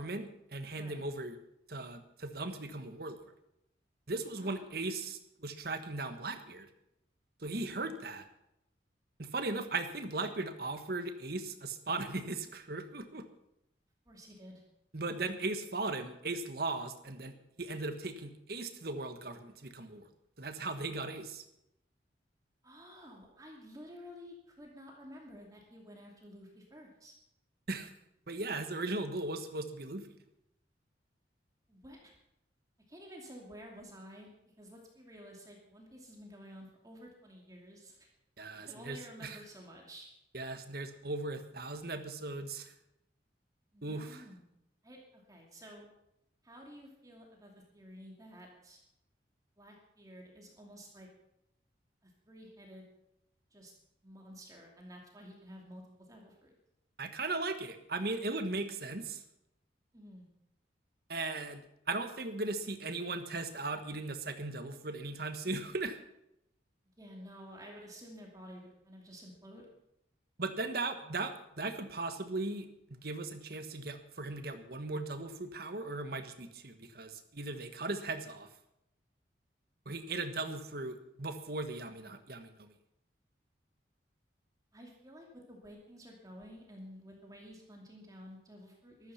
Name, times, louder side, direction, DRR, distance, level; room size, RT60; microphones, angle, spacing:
voice 1, 0.0-1.4 1.7-3.3 4.1-6.7 7.4-8.3 9.2-13.3 14.9-20.1 20.4-21.5 27.7-27.9 28.3-30.0 38.4-39.4 40.3-42.7 43.8-44.2 57.0-59.2 61.1-61.6 61.9-66.0 70.4-78.5 79.8-82.7, right 2 dB, 55° right, 8 dB, 1.4 m, -38 dB
voice 2, 4.4-4.7 14.1-14.6 22.6-27.1 31.7-32.1 32.9-38.1 38.5-40.1 43.7-44.4 44.8-45.9 46.4-48.8 49.6-51.1 52.0-52.9 53.5-53.7 54.0-56.5 59.9-60.3 67.0-69.7 84.7-89.1, equal, 20° right, 0 dB, 2.6 m, -52 dB
14.0 x 13.0 x 5.8 m, 0.82 s
head